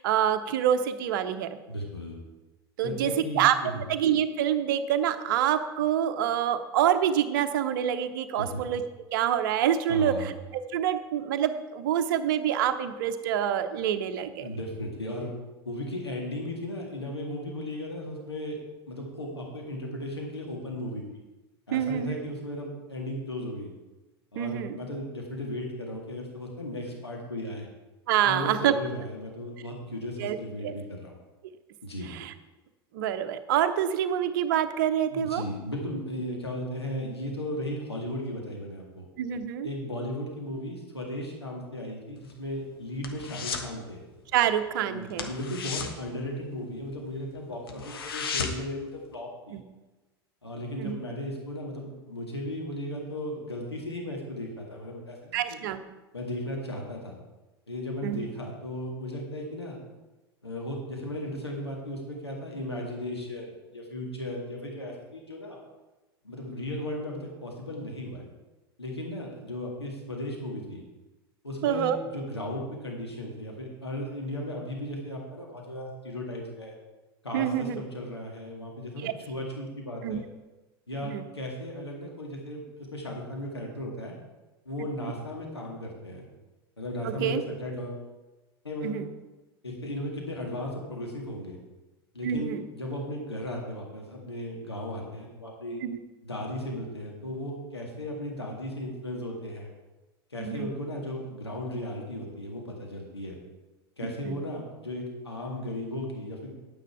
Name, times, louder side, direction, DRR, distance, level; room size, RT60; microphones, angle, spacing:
voice 1, 0.0-1.6 2.8-3.5 3.9-8.8 9.1-10.3 10.7-14.5 21.7-22.1 24.4-24.8 28.1-28.7 30.2-30.4 30.6-30.7 32.0-32.3 32.9-35.4 39.2-39.7 44.3-45.3 49.5-49.6 50.8-51.0 55.3-55.8 58.0-58.2 71.6-72.0 77.3-77.8 79.0-79.1 80.0-80.2 81.1-81.2 87.0-87.4 88.8-89.1 92.2-92.6 95.8-96.0 100.4-100.7 104.0-104.3, right 10 dB, 55° right, 9 dB, 0.8 m, -26 dB
voice 2, 1.7-2.2 2.8-3.8 8.4-8.6 9.9-10.3 14.4-15.3 15.7-18.6 18.9-21.2 21.7-23.7 24.3-27.7 28.2-31.2 31.8-32.1 35.1-39.1 39.6-44.0 44.8-49.6 50.4-55.6 56.1-57.1 57.7-59.8 60.4-65.6 66.2-68.2 68.8-70.8 71.4-76.8 77.2-80.2 80.9-84.1 84.7-86.2 86.8-88.0 88.6-89.1 89.6-91.6 92.1-95.8 96.2-99.7 100.3-103.4 104.0-106.5, left 1 dB, 85° left, -1 dB, 1.9 m, -36 dB
sound 1, 42.2-43.8 44.0-44.3 44.6-44.7 45.1-47.0 47.3-47.4 47.7-48.8 49.1-49.2, left 5 dB, 65° left, 1.3 m, -34 dB
10.0 x 9.2 x 4.7 m, 1.1 s
figure-of-eight pair, 85°, 13 cm